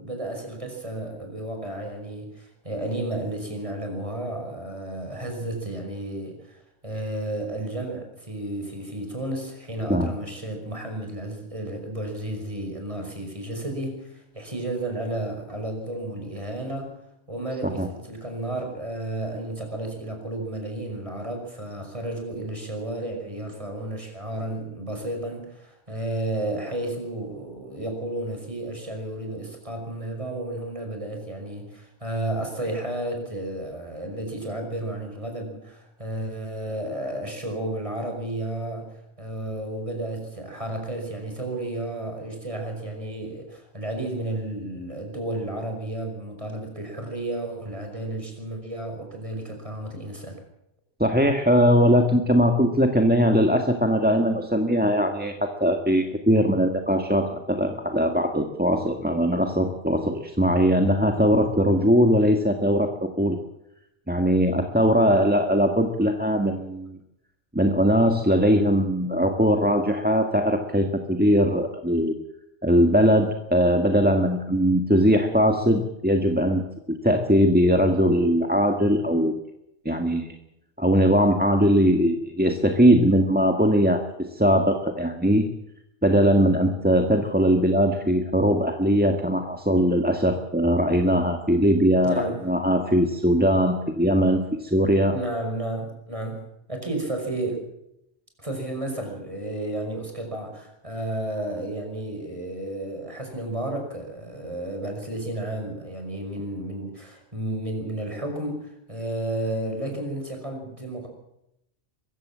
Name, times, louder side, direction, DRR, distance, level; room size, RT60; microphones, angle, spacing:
voice 1, 0.0-16.9 17.3-50.4 92.0-92.5 95.1-97.7 98.4-111.1, right 1 dB, 25° right, 3 dB, 5.5 m, -32 dB
voice 2, 51.0-63.4 64.1-67.0 67.5-72.1 72.6-76.6 77.0-79.4 79.8-80.4 80.8-85.4 86.0-95.1, equal, 10° right, 4 dB, 1.5 m, -20 dB
23.5 x 15.0 x 7.4 m, 0.82 s
omnidirectional pair, 1.2 m